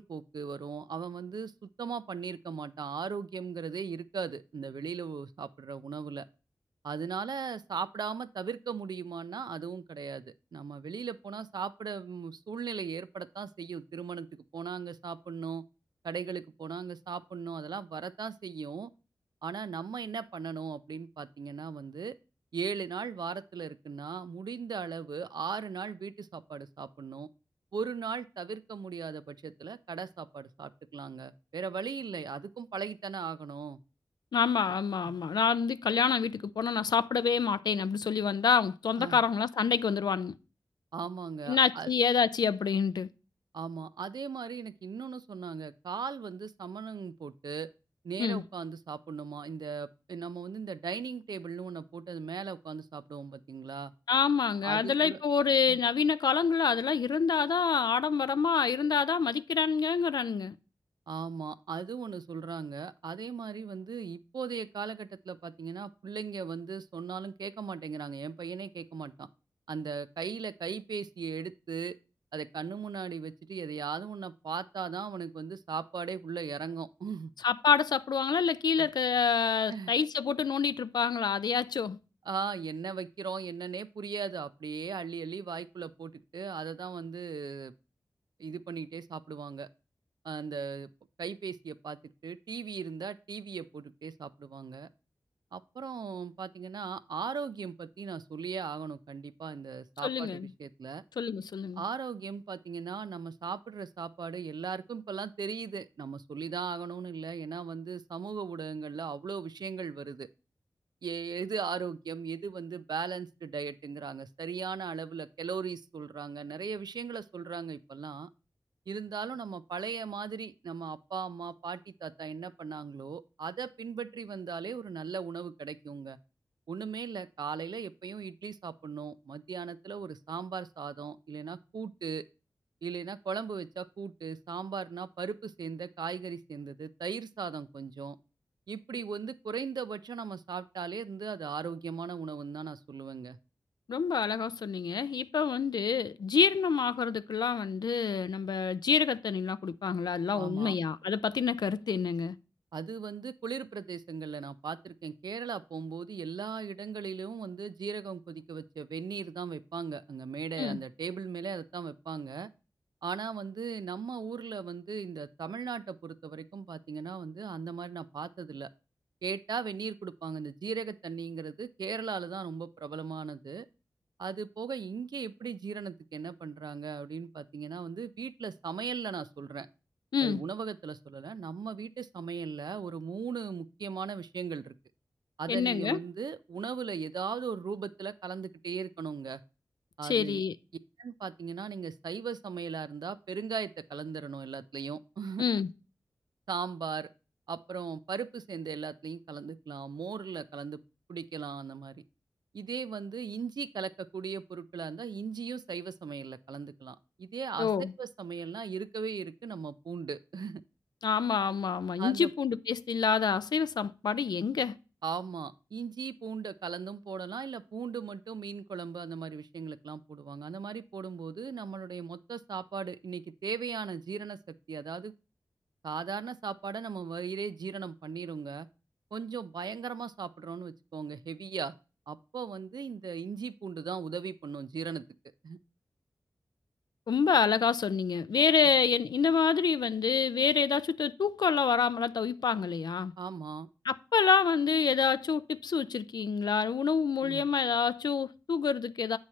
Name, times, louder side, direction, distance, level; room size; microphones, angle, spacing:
voice 1, 0.0-6.3 6.8-15.6 16.0-18.9 19.4-22.2 22.5-27.3 27.7-33.8 35.0-35.1 39.0-39.2 40.9-41.9 43.5-47.7 48.0-53.9 54.6-55.2 55.7-55.8 61.1-69.3 69.7-72.0 72.3-77.3 78.8-78.9 79.7-79.9 82.3-87.7 88.4-89.7 90.2-90.9 91.2-94.9 95.5-101.0 101.8-110.3 111.0-118.3 118.9-126.2 126.7-132.2 132.8-138.2 138.7-143.4 150.3-150.7 152.7-162.5 163.0-168.7 169.2-173.7 174.2-179.7 180.2-184.7 185.4-189.4 190.0-190.4 191.0-195.4 196.5-197.1 197.5-200.8 201.1-202.0 202.5-207.7 208.0-210.6 212.0-212.3 215.0-224.4 224.7-225.1 225.8-228.7 229.1-231.7 232.1-235.0 235.4-235.6 243.2-243.7 247.2-247.5, right 6 dB, 80° right, 0.4 m, -38 dB
voice 2, 34.3-40.3 41.5-43.1 48.2-48.4 54.1-60.5 77.4-82.0 100.0-100.5 101.2-101.8 143.9-152.3 160.6-160.8 180.1-180.4 185.5-186.0 190.0-190.5 195.4-195.7 207.6-207.9 211.0-214.8 237.1-243.1 243.9-249.2, left 6 dB, 80° left, 0.4 m, -27 dB
8.5 x 3.2 x 5.5 m
wide cardioid pair, 95°, 7 cm